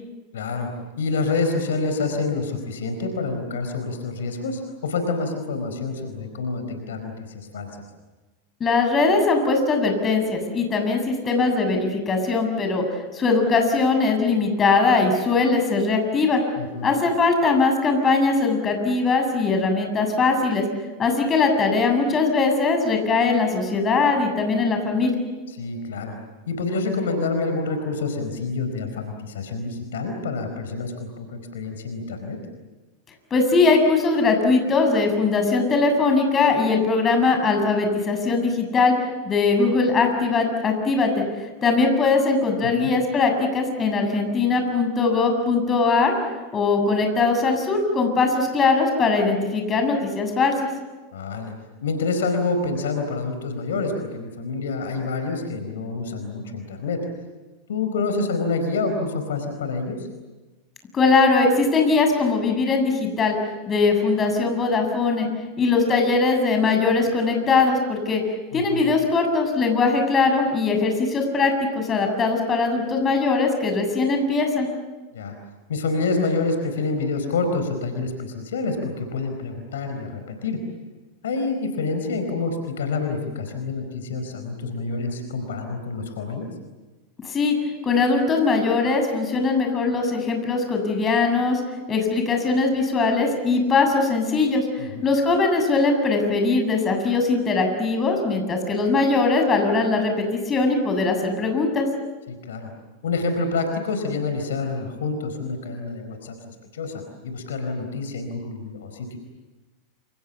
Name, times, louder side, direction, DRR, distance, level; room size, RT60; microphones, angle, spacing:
voice 1, 0.3-0.7 1.0-7.7 16.6-16.9 25.6-26.1 26.5-32.4 42.8-42.9 51.1-51.5 51.8-57.0 57.7-60.1 68.5-68.9 75.1-75.3 75.7-80.6 81.2-86.5 94.8-95.0 102.3-102.7 103.0-109.2, left 3 dB, 75° left, 6 dB, 4.6 m, -27 dB
voice 2, 8.6-12.8 13.1-16.4 16.8-20.6 21.0-25.2 33.3-38.9 39.2-41.2 41.6-46.1 46.5-50.6 60.9-63.3 63.7-65.3 65.6-68.2 68.5-74.7 87.2-87.6 87.8-91.6 91.9-94.6 95.0-101.9, left 4 dB, 25° left, 5 dB, 7.5 m, -20 dB
28.0 x 27.5 x 7.3 m, 1.2 s
hypercardioid pair, 95°, 0 cm